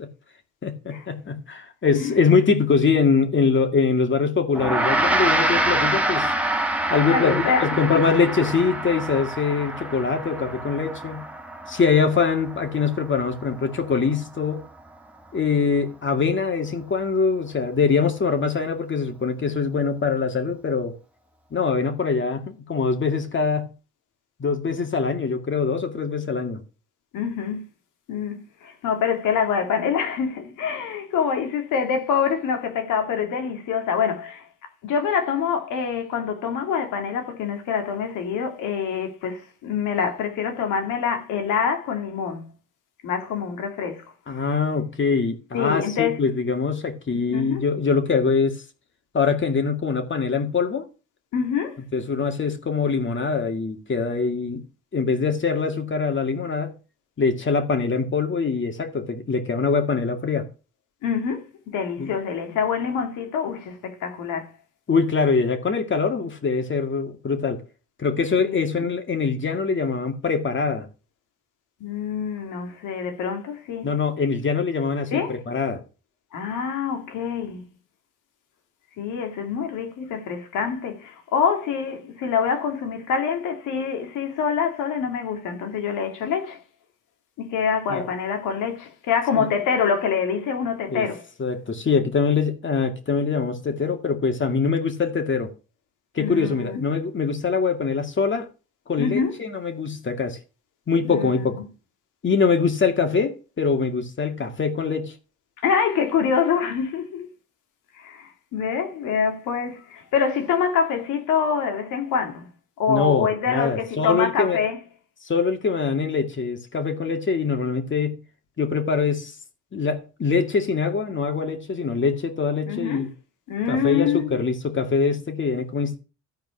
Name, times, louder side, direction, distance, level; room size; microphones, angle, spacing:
voice 1, 0.6-6.3 6.9-11.3 11.7-14.6 15.3-20.9 21.5-23.7 24.4-26.6 44.3-48.6 49.1-50.8 51.9-54.6 54.9-56.7 57.2-60.5 62.0-62.1 64.9-67.6 68.0-70.9 73.8-75.8 87.9-88.1 89.4-89.5 90.9-91.1 91.4-95.5 96.2-98.5 98.9-100.4 100.9-101.6 102.2-105.1 112.9-114.6 115.3-118.2 118.6-119.3 119.7-123.1 123.7-126.0, left 5 dB, 40° left, 2.1 m, -23 dB
Gong, 4.5-14.1, right 1 dB, 5° right, 1.4 m, -26 dB
voice 2, 7.1-8.2 27.1-27.6 28.1-34.5 34.8-42.5 43.0-44.0 45.5-46.2 47.1-47.6 51.3-51.8 61.0-64.5 68.4-68.9 71.8-73.9 75.1-75.3 76.3-77.7 79.0-86.6 87.4-91.2 96.2-96.8 99.0-99.4 101.0-101.5 105.6-107.3 108.0-112.5 112.8-114.8 122.7-123.1 123.5-124.4, left 6 dB, 85° left, 2.2 m, -25 dB
13.5 x 4.5 x 5.7 m
cardioid pair, 90°, 30 cm